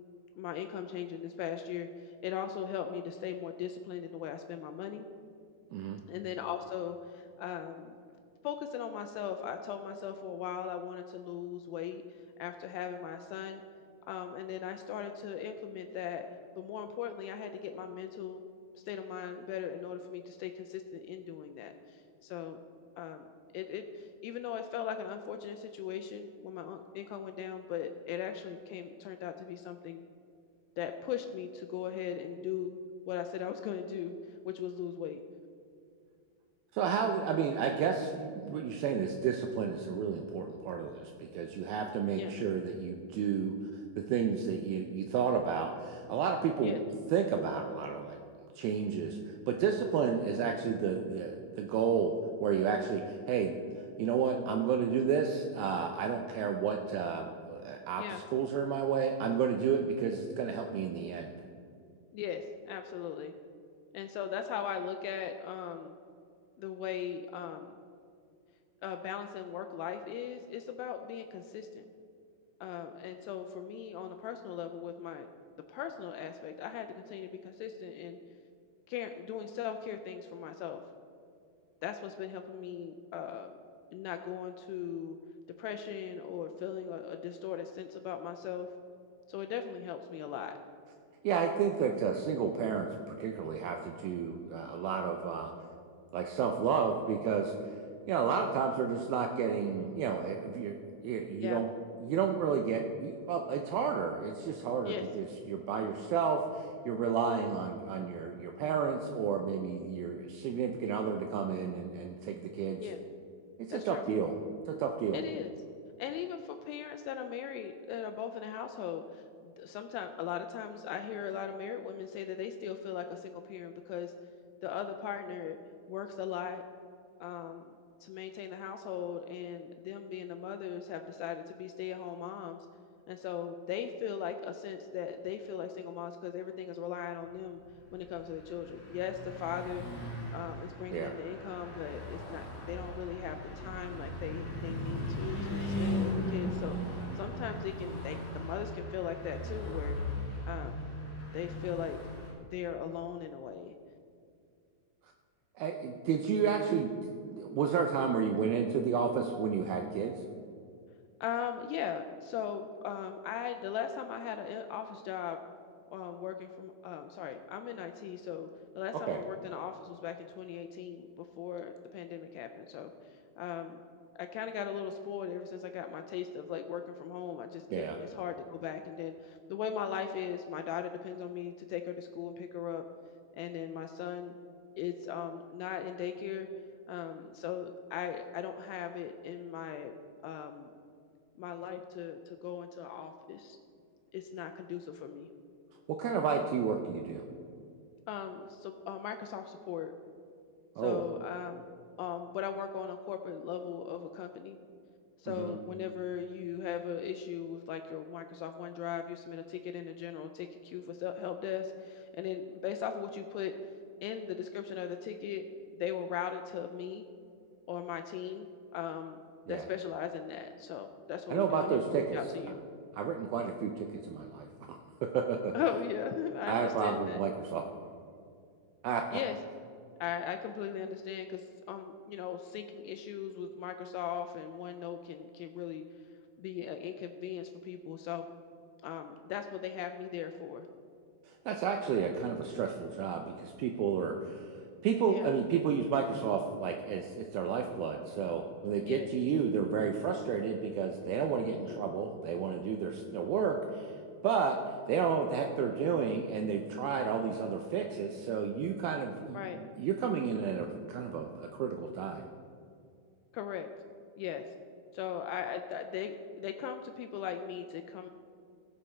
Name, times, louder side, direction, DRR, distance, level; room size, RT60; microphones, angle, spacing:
voice 1, 0.3-5.1 6.1-8.0 8.4-13.6 14.1-16.3 16.6-18.4 18.8-22.6 23.0-30.0 30.8-32.8 33.1-35.2 42.2-42.4 46.6-46.8 58.0-58.2 62.1-63.3 63.9-65.9 66.6-67.8 68.8-71.9 72.6-75.3 75.7-78.2 78.9-80.8 81.8-83.6 83.9-85.2 85.6-88.7 89.3-90.6 101.4-101.6 104.8-105.1 112.8-113.0 113.7-114.1 115.1-115.5 116.0-124.1 124.6-125.6 125.9-126.6 127.2-127.8 128.0-132.7 133.1-137.6 137.9-139.8 140.3-150.0 150.5-150.8 151.3-152.0 152.4-153.7 161.2-165.4 165.9-168.5 168.8-173.8 174.2-182.8 183.3-184.4 184.8-186.5 186.9-189.9 190.2-190.7 191.4-193.6 194.1-195.3 198.1-199.9 200.8-201.7 202.0-204.6 205.2-213.5 214.0-215.5 215.7-217.1 217.7-219.2 219.5-222.6 225.5-227.2 229.1-229.4 230.0-235.8 236.4-238.3 238.8-240.7 245.0-245.3 248.9-249.1 251.5-251.8 259.3-259.6 263.3-263.7 264.2-264.5 264.9-268.1, left 9 dB, 80° left, 6 dB, 2.2 m, -39 dB
voice 2, 36.7-43.6 44.0-46.8 47.1-48.2 48.6-52.1 52.4-53.6 54.0-61.3 91.2-95.5 96.1-97.7 98.1-100.8 101.0-101.7 102.0-112.8 113.6-114.3 114.7-115.2 140.9-141.1 155.6-160.2 169.1-169.2 177.7-178.0 195.9-197.2 200.8-201.0 205.3-205.6 219.5-219.6 221.3-222.2 222.9-225.5 226.5-227.6 228.8-229.2 241.3-244.5 244.8-253.9 254.2-259.4 259.8-262.2, right 7 dB, 80° right, 4 dB, 2.3 m, -32 dB
Car passing by / Truck, 137.9-152.3, left 1 dB, 55° left, 3.4 m, -38 dB
16.0 x 6.6 x 4.3 m, 2.3 s
omnidirectional pair, 4.4 m